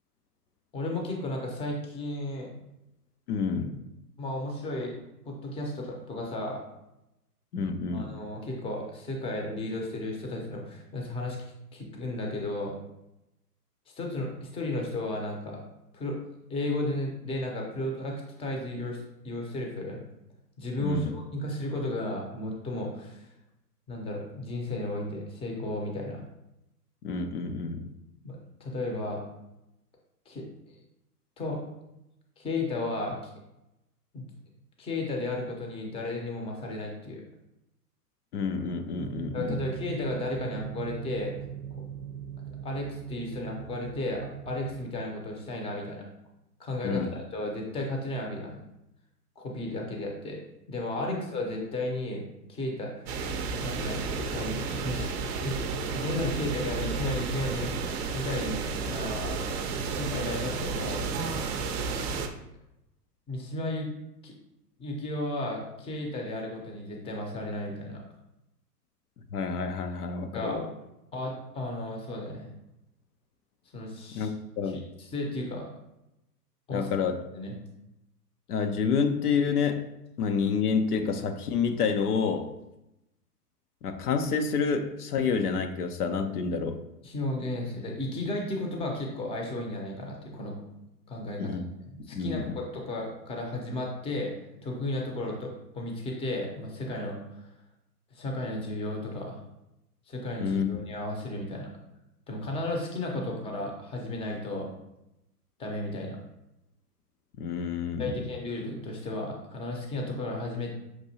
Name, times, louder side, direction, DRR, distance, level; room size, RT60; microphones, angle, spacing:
voice 1, 0.7-2.5 4.2-5.0 5.3-6.6 7.9-11.4 11.7-12.7 14.0-15.6 15.9-16.2 16.5-19.0 19.2-20.0 20.6-23.3 23.9-26.2 28.2-29.2 30.3-30.8 31.4-31.6 32.4-33.2 34.1-34.3 34.8-37.2 39.3-41.3 42.6-46.1 46.6-48.6 49.4-50.4 50.7-53.1 53.5-55.1 55.4-55.6 55.9-58.6 58.9-59.3 59.9-61.0 63.3-63.9 64.2-64.3 64.8-68.0 70.3-70.6 71.1-72.5 73.7-74.3 75.1-75.7 76.7-76.9 77.3-77.5 87.0-90.5 91.1-91.4 92.1-94.3 94.6-97.4 98.1-99.4 100.1-101.7 102.3-104.7 105.6-106.2 108.0-110.7, left 1 dB, 10° left, 1 dB, 0.7 m, -34 dB
voice 2, 3.3-3.8 7.5-8.1 20.8-21.1 27.0-27.9 38.3-39.6 46.8-47.1 51.1-51.2 69.3-70.7 74.1-74.8 76.7-77.2 78.5-79.9 80.2-82.5 83.8-86.7 91.4-91.6 92.1-92.6 100.4-100.7 107.4-108.2, left 5 dB, 70° left, 6 dB, 0.7 m, -28 dB
sound 1, 39.0-44.8, right 9 dB, 85° right, 0.6 m, -39 dB
sound 2, 53.1-62.3, right 4 dB, 40° right, 0.6 m, -32 dB
6.0 x 2.6 x 2.8 m, 0.88 s
hypercardioid pair, 105°, 47 cm